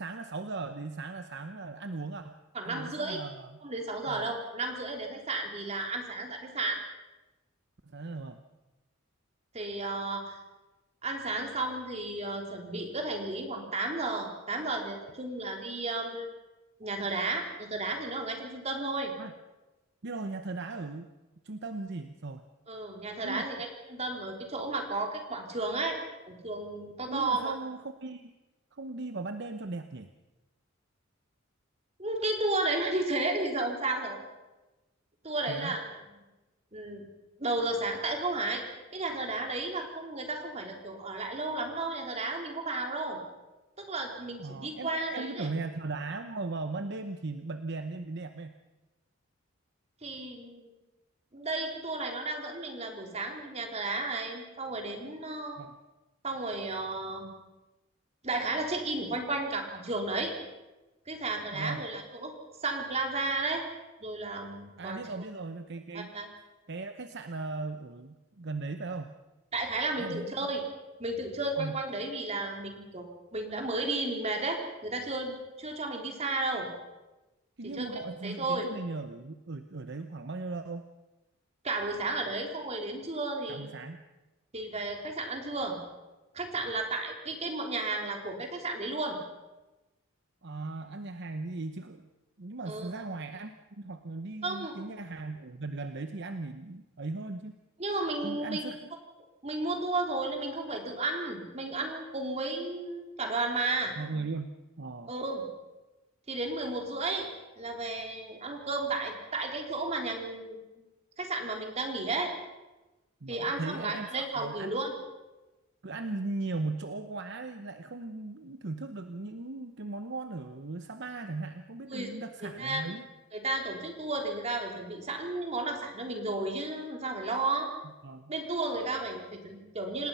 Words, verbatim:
Sáng là sáu giờ đến sáng là sáng là ăn uống à? Khoảng năm rưỡi, không đến sáu giờ đâu, năm rưỡi đến khách sạn thì là ăn sáng tại khách sạn. Sáng rồi. Thì uh, ăn sáng xong thì uh, chuẩn bị các hành lý khoảng tám giờ, tám giờ thì tập trung là đi um, nhà thờ đá. Nhà thờ đá thì nó ở ngay trong trung tâm thôi. À, biết rồi, nhà thờ đá ở trung tâm gì rồi? Ừ, nhà thờ đá thì ngay trung tâm ở cái chỗ mà có cái quảng trường ấy, quảng trường to to. Không, không đi không đi vào ban đêm cho đẹp nhỉ? Cái tour đấy là như thế thì giờ làm sao rồi? Tour đấy là ừ, đầu giờ sáng, tại không phải cái nhà thờ đá đấy là không, người ta không phải là kiểu ở lại lâu lắm đâu, nhà thờ đá mình có vào đâu, tức là mình chỉ ờ, đi em, qua em đấy. Ở nhà thờ đá mà vào ban đêm thì bật đèn lên thì đẹp ấy. Thì đây cái tour này nó đang dẫn mình là buổi sáng nhà thờ đá này, xong rồi đến uh, xong rồi uh, đại khái là check in quanh quanh cả quảng trường đấy, cái nhà thờ đá à. Rồi là chỗ Sun Plaza đấy, rồi là à biết rồi biết rồi cái cái à, cái khách sạn ở gần đấy phải không? Đại khái là mình tự chơi, mình tự chơi quanh quanh đấy, vì là mình mình đã mới đi mình mệt đấy, người ta chưa chưa cho mình đi xa đâu, chỉ chơi cái đấy thôi. Mình ở, ở ở đấy khoảng bao nhiêu lâu? Cả buổi sáng ở đấy, xong rồi đến trưa thì buổi sáng thì về khách sạn ăn trưa. Khách sạn là tại cái cái mọi nhà hàng là của cái khách sạn đấy luôn. À, ăn nhà hàng gì chứ, nhưng mà ừ. ra ngoài ăn hoặc là đi không. Cái nhà hàng ở gần gần đấy thì ăn thì ấy hơn chứ. Nhưng mà mình mình mình, mình mua tour rồi nên mình không phải tự ăn, mình ăn cùng với cả đoàn mà. Mọi người luôn. Ờ. Ừ. Thì đến mười một rưỡi là về ăn cơm tại tại cái chỗ mà nhà khách sạn mà mình đang nghỉ đấy. Thì mà ăn xong cái lên phòng nghỉ luôn. Cứ ăn nhiều một chỗ quá lại không thưởng thức được những cái món ngon ở Sapa chẳng hạn, không biết những đặc sản người ta, người ta tổ chức tour thì người ta phải chuẩn bị sẵn những món đặc sản cho mình rồi chứ làm sao phải lo. À. Bên tour người ta phải, phải kiểu như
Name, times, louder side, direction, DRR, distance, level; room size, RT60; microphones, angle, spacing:
voice 1, 0.0-2.4 2.6-3.6 4.1-4.3 7.8-8.4 19.2-19.3 20.0-21.1 21.4-22.4 23.2-23.5 27.1-28.3 28.7-30.1 35.5-35.8 44.4-48.6 55.6-55.8 61.5-61.8 64.8-66.1 66.7-69.1 70.0-70.3 71.6-71.8 77.6-80.9 83.5-84.0 90.4-92.1 92.4-97.5 98.2-98.9 104.0-104.5 104.8-105.1 113.2-114.7 115.8-123.1 128.0-128.3, right 3 dB, 55° right, 8 dB, 0.9 m, -38 dB
voice 2, 2.5-3.2 3.6-6.8 9.5-10.4 11.0-16.3 16.8-19.1 22.7-26.0 26.3-27.5 32.0-34.2 35.2-35.8 36.1-36.2 36.7-37.0 37.4-38.6 38.9-43.2 43.8-45.5 50.0-50.7 51.3-55.6 56.2-57.3 58.2-60.3 61.1-62.3 62.6-63.6 64.0-65.0 65.9-66.3 69.5-70.6 71.0-76.7 77.6-78.7 81.6-83.7 84.5-85.8 86.3-89.2 92.7-92.9 94.4-94.8 97.8-98.8 99.4-103.9 105.1-105.4 106.3-110.6 111.2-112.3 113.3-114.9 121.9-122.1 122.4-122.8 123.3-127.7 128.3-130.1, right 2 dB, 30° right, 2 dB, 3.5 m, -33 dB
28.0 x 18.5 x 5.7 m, 1.1 s
head